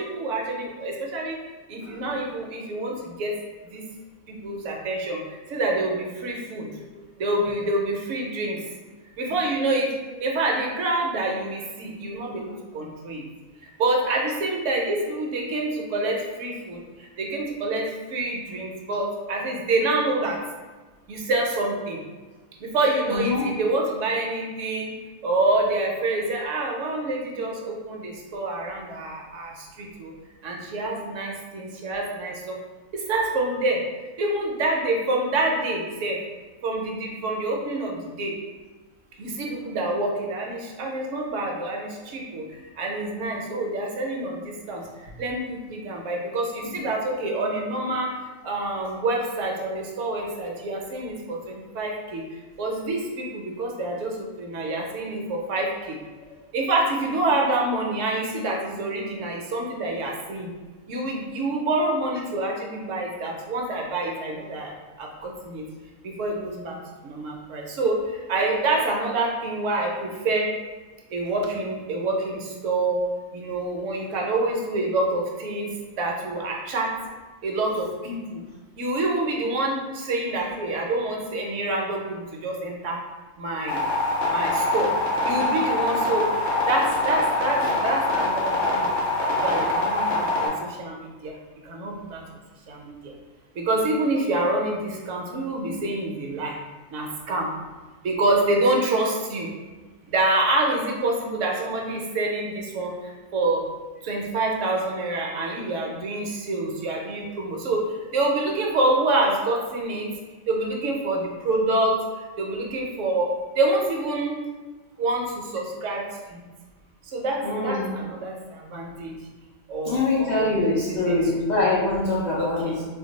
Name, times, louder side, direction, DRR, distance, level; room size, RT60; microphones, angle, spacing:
voice 1, 0.0-1.4 1.7-3.3 3.6-3.8 4.3-6.7 7.2-8.6 9.2-13.2 13.8-20.4 21.1-22.0 22.6-25.0 25.2-30.1 30.4-32.6 32.9-33.8 34.2-36.2 36.6-38.3 39.2-44.8 45.2-48.1 48.4-52.3 52.6-56.0 56.5-60.5 60.9-65.7 66.0-66.8 67.0-70.5 71.1-73.0 73.3-77.0 77.4-78.4 78.8-83.0 83.4-83.8 84.3-84.9 85.2-88.9 89.3-91.4 91.6-92.2 92.7-93.1 93.6-96.6 96.9-97.5 98.0-99.5 100.1-103.6 104.0-110.1 110.5-112.0 112.4-114.5 115.0-116.5 117.1-119.1 119.7-121.2 122.4-122.8, right 2 dB, 70° right, 0 dB, 0.8 m, -27 dB
voice 2, 23.1-23.5 46.7-46.9 56.3-56.4 117.4-117.9 119.8-122.8, left 2 dB, 75° left, -6 dB, 0.4 m, -24 dB
sound 1, 83.7-90.5, left 2 dB, 50° left, 0.7 m, -24 dB
2.5 x 2.2 x 3.9 m, 1.3 s
omnidirectional pair, 1.5 m